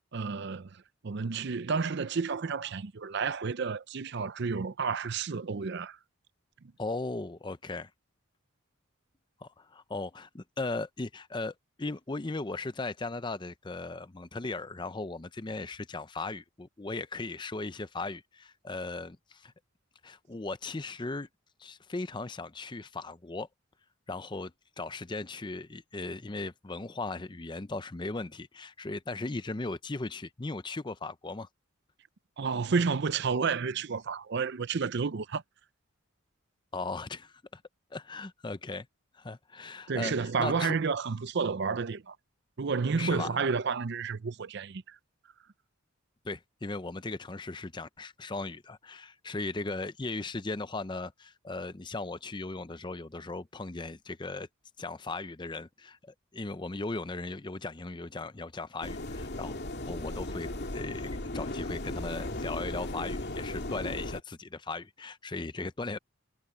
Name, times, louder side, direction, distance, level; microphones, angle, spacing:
voice 1, 0.1-6.0 32.4-35.4 39.9-42.2 42.6-45.0, right 5 dB, 55° right, 0.5 m, -31 dB
voice 2, 6.8-7.9 9.4-19.5 20.0-21.3 21.6-23.5 24.1-31.5 36.7-37.6 37.9-38.9 39.1-40.8 43.0-43.4 46.2-54.5 54.8-59.6 59.9-66.0, left 3 dB, 20° left, 0.5 m, -37 dB
sound 1, 58.8-64.2, left 1 dB, 50° left, 2.7 m, -36 dB
head